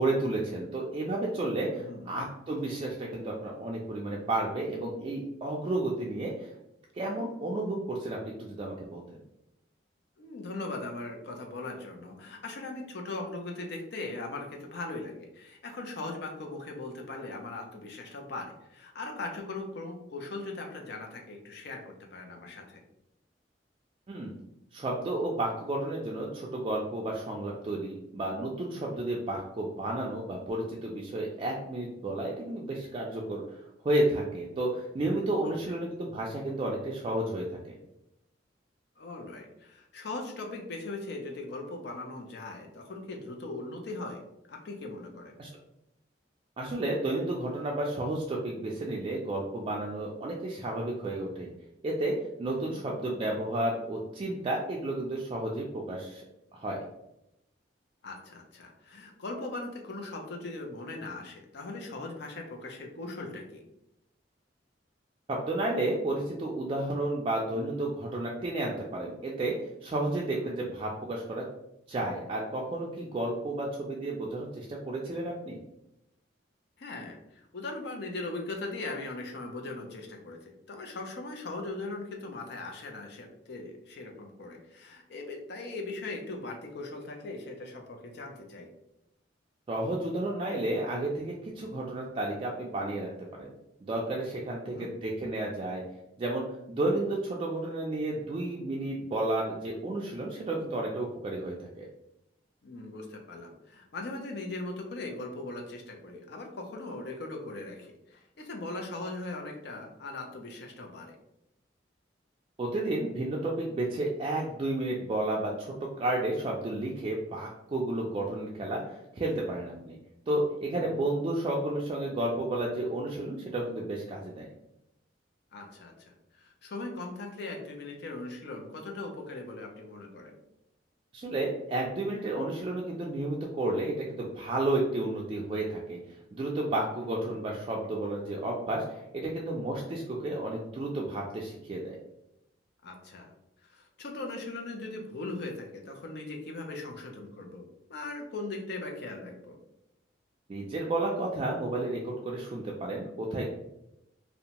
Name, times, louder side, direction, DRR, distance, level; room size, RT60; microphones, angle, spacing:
voice 1, 0.0-6.5 7.0-9.2 24.1-24.4 24.7-37.7 45.4-45.5 46.6-51.5 51.8-52.1 52.4-56.2 56.5-56.8 65.3-69.6 69.8-71.5 71.9-75.6 89.7-93.5 93.8-95.8 96.2-101.9 112.6-120.0 120.3-124.5 131.1-136.0 136.3-142.0 150.5-153.4, right 2 dB, 30° right, -3 dB, 0.3 m, -32 dB
voice 2, 1.7-2.1 10.2-22.8 35.4-35.5 39.0-44.2 44.5-45.3 52.5-52.8 58.0-63.6 70.4-70.5 76.8-88.7 94.6-94.9 102.6-111.2 120.8-121.1 125.5-130.3 137.0-137.4 142.8-143.3 143.6-147.6 147.9-149.6, left 2 dB, 65° left, 2 dB, 0.5 m, -39 dB
2.6 x 2.1 x 2.9 m, 0.85 s
head